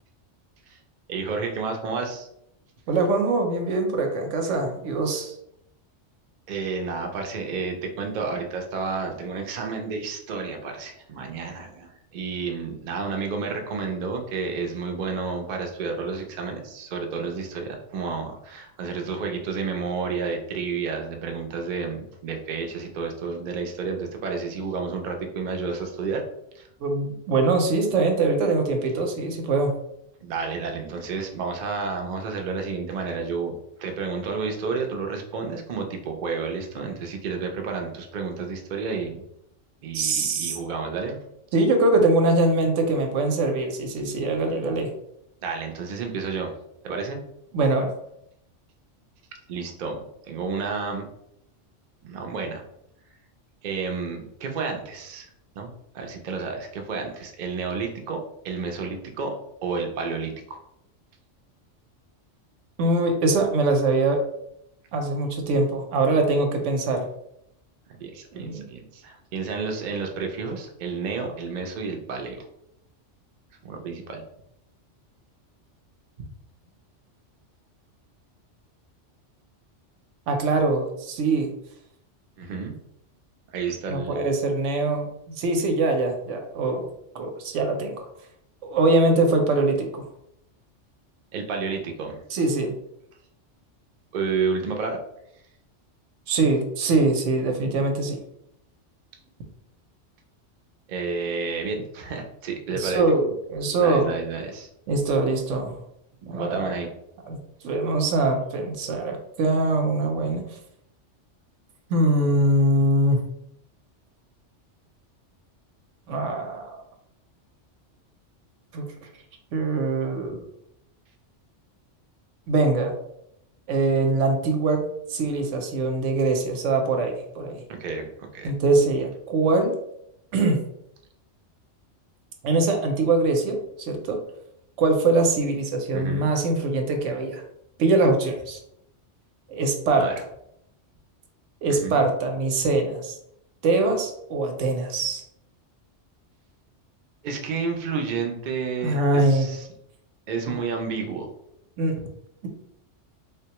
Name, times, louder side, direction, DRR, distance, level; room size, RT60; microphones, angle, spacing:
voice 1, 1.1-2.3 6.5-26.2 26.5-26.7 30.2-39.2 39.8-41.2 45.4-46.5 46.8-47.2 49.5-51.1 52.0-52.6 53.6-55.3 55.6-58.2 58.4-59.3 59.6-60.6 68.0-72.5 73.6-74.2 82.4-82.8 83.5-84.2 91.3-92.2 94.1-95.0 100.9-103.0 103.8-104.7 106.2-106.9 127.7-128.5 135.9-136.3 140.0-140.2 141.7-142.0 147.2-149.7 150.3-151.3, right 5 dB, 55° right, 3 dB, 0.5 m, -31 dB
voice 2, 2.9-5.3 26.8-29.7 39.9-40.6 41.5-44.9 47.5-47.9 62.8-64.2 64.9-67.1 68.3-68.6 80.3-81.5 83.9-86.9 87.1-88.1 88.6-90.1 92.3-92.7 96.3-98.2 102.7-104.1 104.9-105.8 106.3-106.7 107.3-110.4 111.9-113.2 116.1-116.8 118.7-118.9 119.5-120.4 122.5-122.9 123.7-127.6 128.4-129.7 130.3-130.6 132.4-134.2 134.8-137.4 137.8-138.6 139.5-140.1 141.6-143.2 143.6-145.2 148.8-149.5 150.5-150.6 151.8-152.0, right 2 dB, 85° right, 4 dB, 0.9 m, -23 dB
3.5 x 2.2 x 2.8 m, 0.77 s
omnidirectional pair, 1.2 m